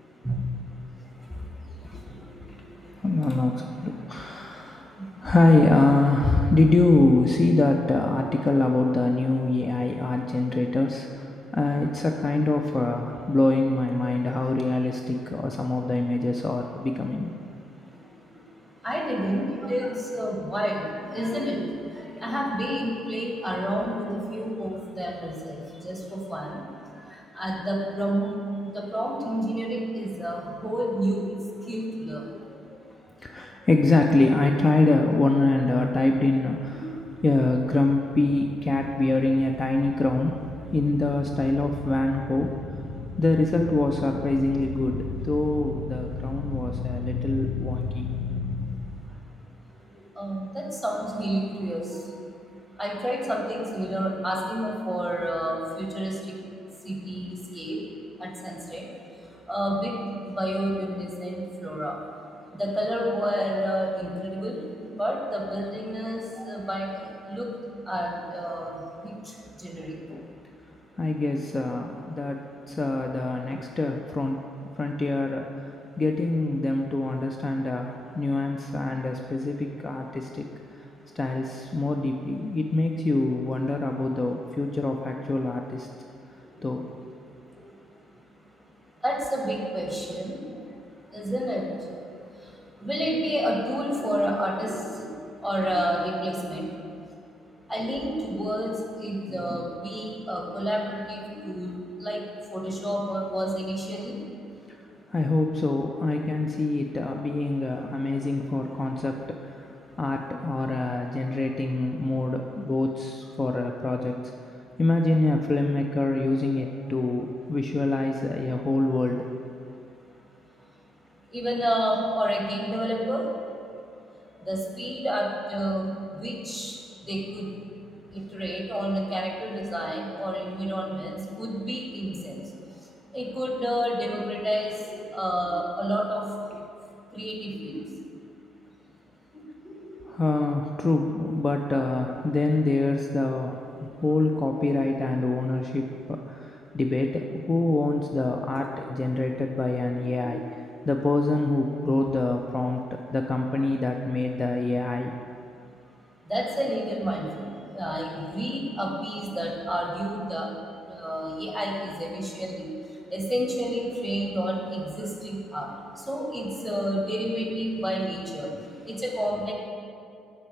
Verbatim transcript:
No, not so. Hi, uh, did you see that uh, article about the new A I art generators? Uh, it's a kind of uh, blowing my mind how realistic uh, some of the images are becoming. I didn't. It's uh, wild, isn't it? I have been playing around with a few of them myself, just for fun. Uh, the prom- the prompt engineering is a whole new skill to learn. Exactly. I tried uh, one and uh, typed in uh, a grumpy cat wearing a tiny crown in the style of Van Gogh. The result was surprisingly good, though the crown was a little wonky. Uh, that sounds hilarious. I tried something similar, asking for a futuristic cityscape at sunset uh, with bioluminescent flora. The color were uh, incredible, but the buildingness uh, by looked at uh, bit generic. I guess uh, that's uh, the next uh, front, frontier, uh, getting them to understand uh, nuance and uh, specific artistic styles more deeply. It makes you wonder about the future of actual artists, though. That's a big question, isn't it? Will it be a tool for artists or a replacement? I lean towards it uh, being a collaborative tool like Photoshop wa- was initially. I hope so. I can see it uh, being uh, amazing for concept art or uh, generating mood boards for uh, projects. Imagine a filmmaker using it to visualize a whole world. Even uh, for a game developer, the speed at uh, which they could iterate on the character design or environments would be insane. It could uh, democratize uh, a lot of creative fields. Uh, true, but uh, then there's the whole copyright and ownership uh, debate. Who owns the art generated by an A I? The person who wrote the prompt, the company that made the A I. That's a legal minefield. I read a piece that argued that uh, A I is essentially, essentially trained on existing art. So it's a derivative by nature. It's a complex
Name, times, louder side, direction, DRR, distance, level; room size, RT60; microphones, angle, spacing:
voice 1, 3.0-4.9 5.2-17.3 26.9-27.1 32.4-32.6 33.2-36.9 37.2-40.4 40.7-42.5 43.2-48.2 70.1-70.3 71.0-72.4 72.7-74.4 74.8-75.7 76.0-80.5 81.2-85.9 86.6-86.8 99.3-99.6 105.1-109.7 110.0-114.1 114.8-119.2 124.4-124.5 140.1-150.4 150.9-152.8 153.1-155.1, left 2 dB, 30° left, 3 dB, 0.3 m, -25 dB
voice 2, 18.8-21.6 22.1-26.6 27.4-28.4 28.7-31.3 31.7-32.2 36.7-36.9 50.2-51.8 52.8-56.3 56.9-57.8 58.2-58.9 59.5-59.9 60.3-62.0 62.5-67.5 67.9-68.8 69.6-69.9 77.0-77.2 89.0-90.4 91.1-91.7 92.8-95.1 95.4-96.7 97.7-98.7 99.0-101.7 102.0-102.2 102.5-104.2 121.3-123.2 124.5-125.9 126.2-126.7 127.0-127.5 128.3-132.4 133.1-136.2 137.1-137.8 139.3-139.8 144.2-144.3 144.7-144.8 148.7-148.8 149.4-149.5 150.0-150.3 156.3-157.3 157.7-160.5 160.9-162.7 163.1-165.7 166.1-168.5 168.9-169.5, equal, ahead, 0 dB, 1.1 m, -29 dB
sound 1, 35.7-48.7, left 4 dB, 75° left, 1.0 m, -35 dB
5.5 x 5.4 x 3.2 m, 2.5 s
hypercardioid pair, 60°, 0 cm